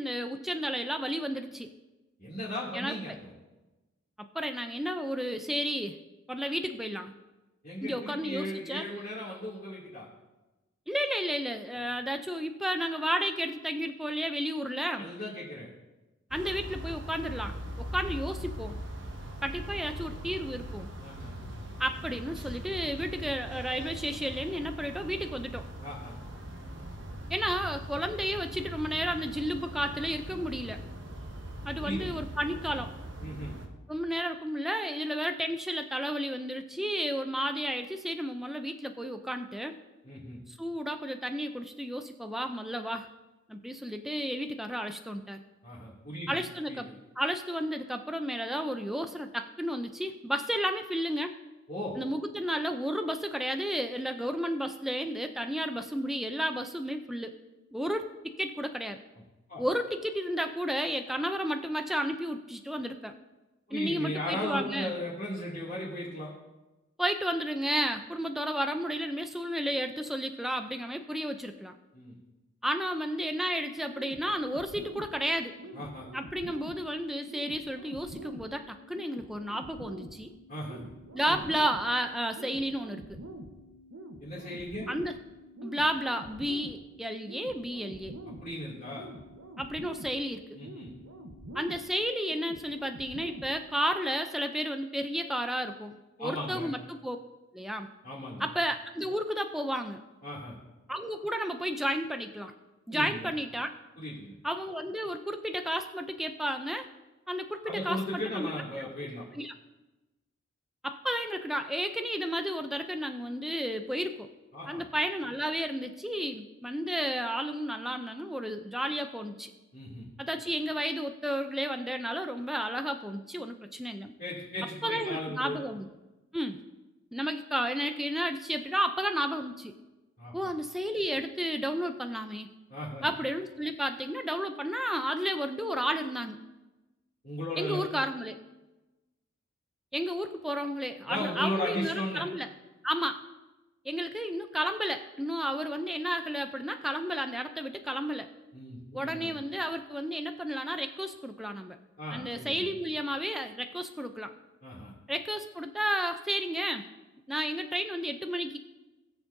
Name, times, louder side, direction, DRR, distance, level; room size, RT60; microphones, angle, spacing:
voice 1, 0.0-1.7 2.7-2.9 4.3-6.0 6.3-7.1 7.8-8.9 10.9-15.1 16.3-18.8 19.4-20.9 21.8-25.7 27.3-30.8 31.7-32.9 33.9-39.8 40.5-43.1 43.5-45.4 46.3-46.9 47.2-51.4 52.0-57.3 57.7-59.0 59.6-63.1 63.7-64.9 67.0-71.7 72.6-75.6 76.1-80.3 81.1-83.2 84.9-85.2 85.6-88.2 89.6-90.6 91.5-97.2 97.5-97.9 98.4-100.0 100.9-102.5 102.9-103.7 104.4-106.9 107.3-108.5 109.3-109.5 110.8-114.3 114.7-119.5 120.2-124.1 124.8-125.9 126.3-126.6 127.1-129.7 130.3-132.5 133.0-136.4 137.6-138.3 139.9-142.5 142.8-143.2 143.9-148.3 148.9-151.8 152.1-154.3 155.1-156.9 157.3-158.6, equal, ahead, 6 dB, 0.4 m, -32 dB
voice 2, 2.2-3.1 7.6-10.1 15.0-15.7 21.0-21.3 25.8-26.1 31.8-32.2 33.2-33.5 40.0-40.4 45.6-46.4 46.7-46.8 51.7-52.0 59.5-59.6 63.7-66.3 71.9-72.2 75.7-76.1 80.5-80.8 81.3-81.4 84.2-84.9 88.4-89.0 90.5-90.9 96.2-96.7 98.0-98.5 100.2-100.5 102.9-103.3 104.0-104.3 107.6-109.2 114.5-114.8 119.7-120.0 124.2-125.5 130.2-130.5 132.7-133.1 137.2-137.8 141.1-142.2 148.5-149.4 152.0-152.7 154.6-154.9, left 1 dB, 45° left, -10 dB, 2.6 m, -37 dB
sound 1, 16.3-33.7, equal, 60° right, 1.2 m, -41 dB
sound 2, 73.9-93.9, right 1 dB, 85° right, 1.0 m, -47 dB
20.0 x 7.1 x 2.7 m, 1.1 s
head